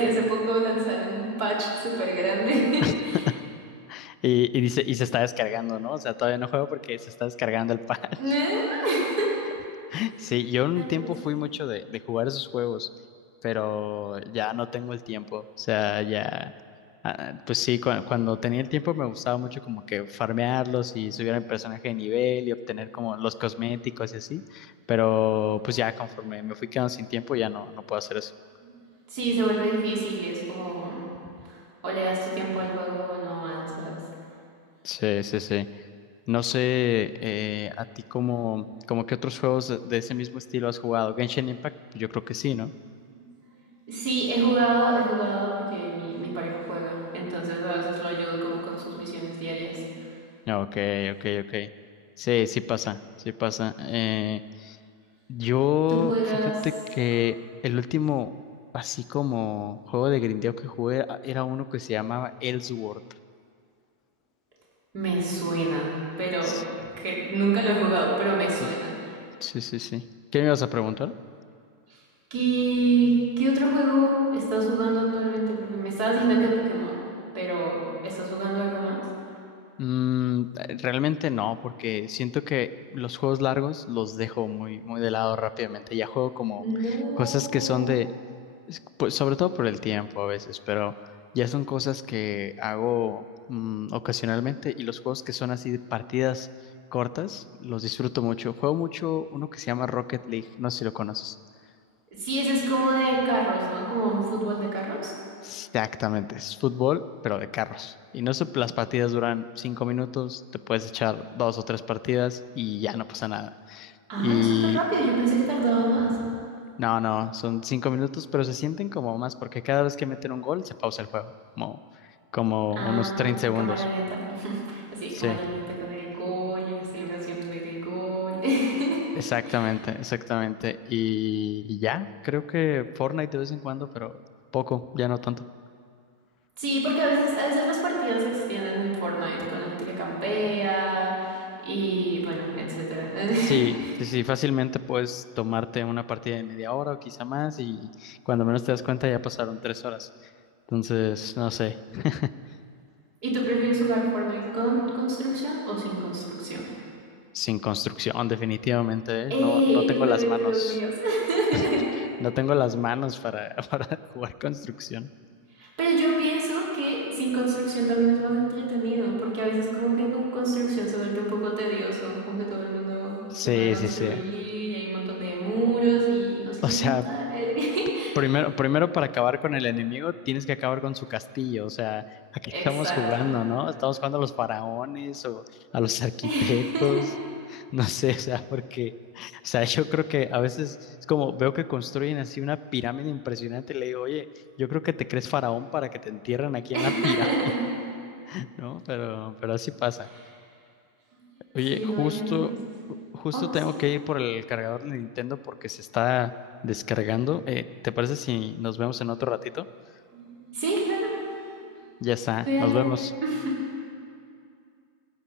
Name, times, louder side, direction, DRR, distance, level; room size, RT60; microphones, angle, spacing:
voice 1, 0.0-3.2 8.2-9.3 10.8-11.1 29.1-31.1 31.5-34.0 43.1-43.2 43.9-50.1 55.9-56.6 64.9-66.6 67.0-69.2 72.3-77.0 77.3-79.0 86.6-87.9 102.1-105.1 114.1-116.2 122.8-129.0 129.5-129.7 136.6-143.9 153.2-156.7 159.3-161.8 165.6-178.2 182.4-183.4 186.2-186.9 196.7-197.6 201.7-202.5 203.3-203.5 210.1-211.1 212.5-212.8 213.2-213.6, right 2 dB, 45° right, -3 dB, 3.4 m, -26 dB
voice 2, 3.9-8.3 9.9-12.9 13.4-16.5 17.0-28.3 34.8-35.7 36.3-42.7 50.5-51.7 52.2-53.0 53.2-54.8 55.3-56.1 56.6-57.4 57.6-58.3 58.7-63.0 66.4-66.6 68.6-68.7 69.4-70.1 70.3-71.1 79.8-88.1 88.7-93.2 93.5-96.5 96.9-101.4 105.4-113.9 114.2-114.8 116.8-121.8 122.3-123.9 125.1-125.4 129.2-134.1 134.5-135.5 143.5-150.1 150.7-152.3 157.3-160.8 161.5-161.6 162.2-165.1 173.3-174.2 176.6-177.1 178.2-185.4 185.7-187.1 187.5-194.3 194.6-197.3 198.3-200.1 201.5-202.5 203.1-206.3 206.6-209.7 212.0-213.1, left 13 dB, 35° left, 16 dB, 0.4 m, -28 dB
16.0 x 9.3 x 4.7 m, 2.4 s
figure-of-eight pair, 90°, 0 cm